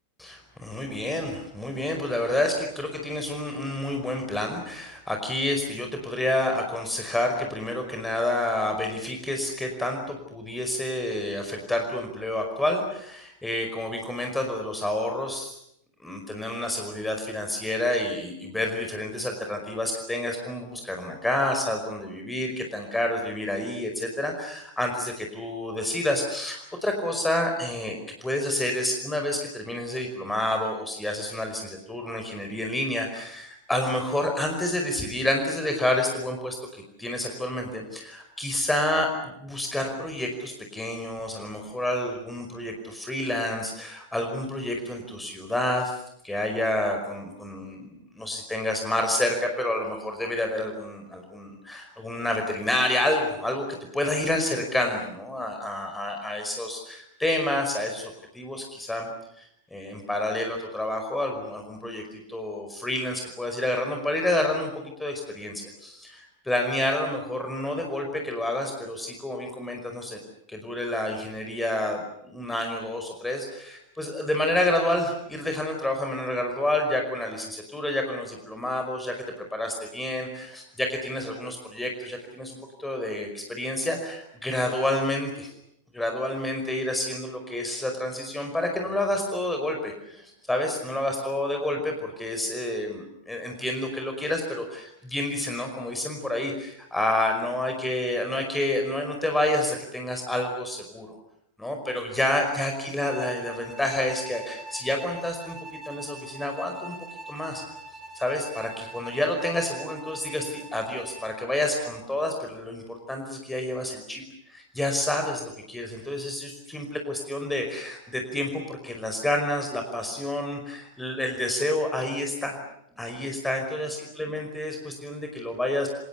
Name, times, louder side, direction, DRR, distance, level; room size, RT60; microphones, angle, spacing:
voice 1, 0.2-15.6 16.0-53.6 53.9-59.1 59.4-70.2 70.5-79.1 79.5-85.5 85.9-101.2 101.6-105.6 105.8-107.0 107.3-107.6 108.1-114.2 114.5-122.5 123.0-125.9, left 1 dB, 5° left, 3 dB, 5.2 m, -29 dB
Bowed string instrument, 103.0-111.4, right 2 dB, 15° right, 5.2 m, -42 dB
29.5 x 26.0 x 7.0 m, 0.74 s
figure-of-eight pair, 90°, 0 cm